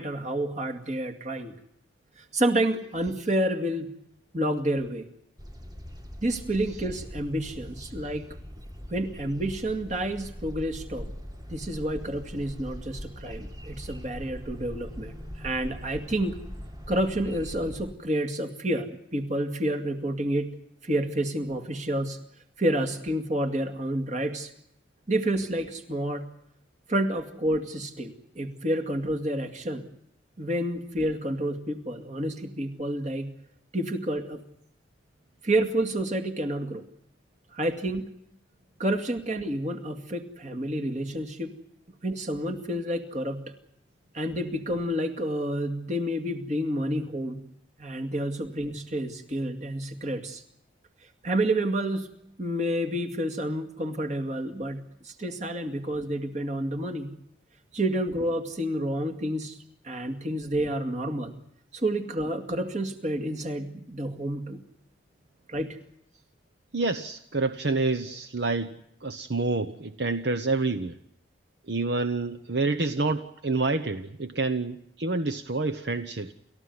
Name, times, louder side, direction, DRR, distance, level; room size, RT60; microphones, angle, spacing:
voice 1, 0.0-1.5 2.2-3.9 4.3-5.1 6.2-8.3 8.9-11.1 11.5-16.4 16.9-20.5 20.8-22.2 22.6-24.5 25.1-26.3 26.9-29.9 30.4-33.3 33.7-34.5 35.4-36.8 37.5-38.1 38.8-41.5 42.0-43.4 44.1-47.4 47.8-50.4 51.2-52.1 52.4-54.8 55.0-57.1 57.7-59.6 59.8-61.3 61.7-64.6 65.5-65.8, right 1 dB, 40° right, 8 dB, 2.3 m, -29 dB
sound 1, 5.4-17.9, equal, 20° right, 2.1 m, -41 dB
voice 2, 66.7-68.7 69.0-71.0 71.7-76.3, right 3 dB, 65° right, 10 dB, 1.0 m, -28 dB
29.5 x 14.5 x 9.5 m, 0.76 s
head